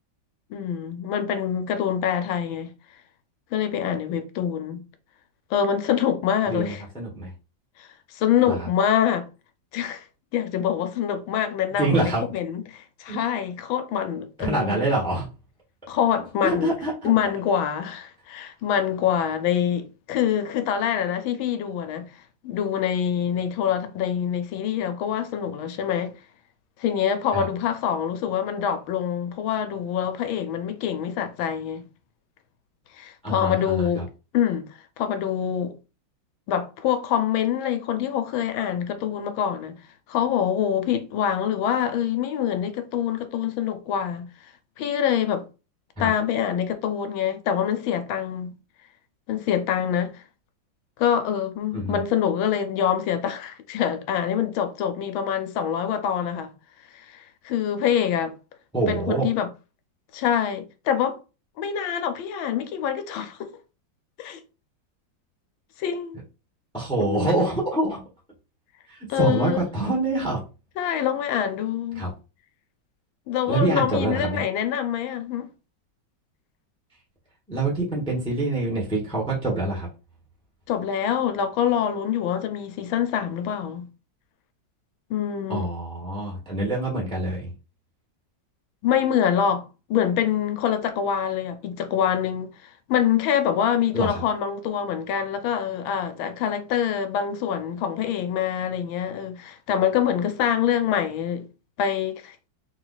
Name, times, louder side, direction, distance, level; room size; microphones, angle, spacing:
voice 1, 0.5-2.7 3.5-4.8 5.5-6.8 7.8-9.3 9.7-10.1 10.3-14.8 15.9-16.7 17.0-22.1 22.4-26.2 26.8-31.8 32.9-34.0 34.3-34.7 35.0-35.8 36.5-39.8 40.1-44.5 44.8-45.4 46.0-48.6 49.3-50.2 51.0-56.5 56.9-58.4 58.9-59.5 60.1-61.2 61.6-63.5 64.2-64.4 65.8-66.2 67.0-67.3 69.1-69.6 70.8-72.1 73.3-75.5 80.7-83.9 85.1-85.7 88.8-101.4 101.8-102.4, left 9 dB, 90° left, 1.5 m, -25 dB
voice 2, 6.4-7.3 8.5-8.7 11.8-12.2 13.1-13.2 14.4-15.3 16.4-17.1 27.3-27.5 33.2-34.0 46.0-46.1 51.7-52.0 58.7-59.3 66.7-68.0 68.9-70.4 71.9-72.1 73.5-74.4 77.5-79.9 85.5-87.5 93.9-94.2, right 2 dB, 5° left, 1.3 m, -25 dB
3.6 x 3.1 x 4.0 m
omnidirectional pair, 2.1 m